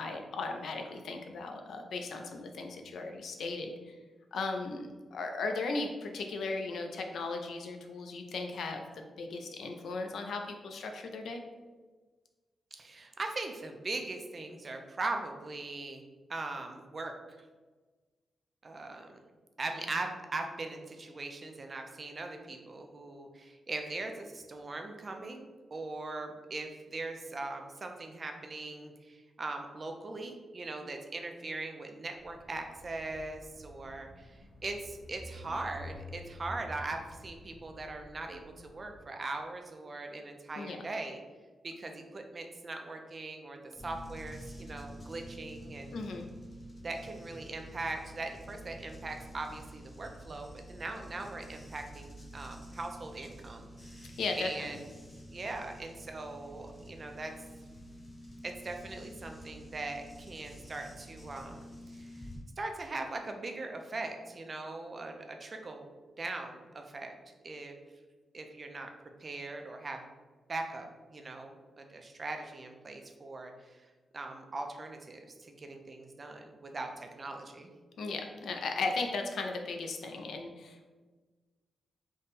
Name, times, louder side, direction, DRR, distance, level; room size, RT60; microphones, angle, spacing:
voice 1, 0.0-4.0 4.3-11.4 40.6-40.8 45.9-46.3 54.2-54.7 78.0-80.9, left 3 dB, 70° left, 4 dB, 0.4 m, -37 dB
voice 2, 12.7-16.0 16.3-17.1 18.6-19.2 19.6-41.2 41.6-46.0 46.8-54.9 55.3-57.3 58.4-62.2 62.6-65.9 66.2-67.1 67.4-67.8 68.3-68.9 69.2-70.0 70.5-77.7, right 2 dB, 30° right, 4 dB, 0.4 m, -40 dB
sound 1, 32.2-39.0, left 1 dB, 50° left, 1.0 m, -50 dB
sound 2, 43.8-62.4, equal, 25° left, 0.7 m, -49 dB
3.6 x 2.1 x 4.0 m, 1.3 s
wide cardioid pair, 165°, 0 cm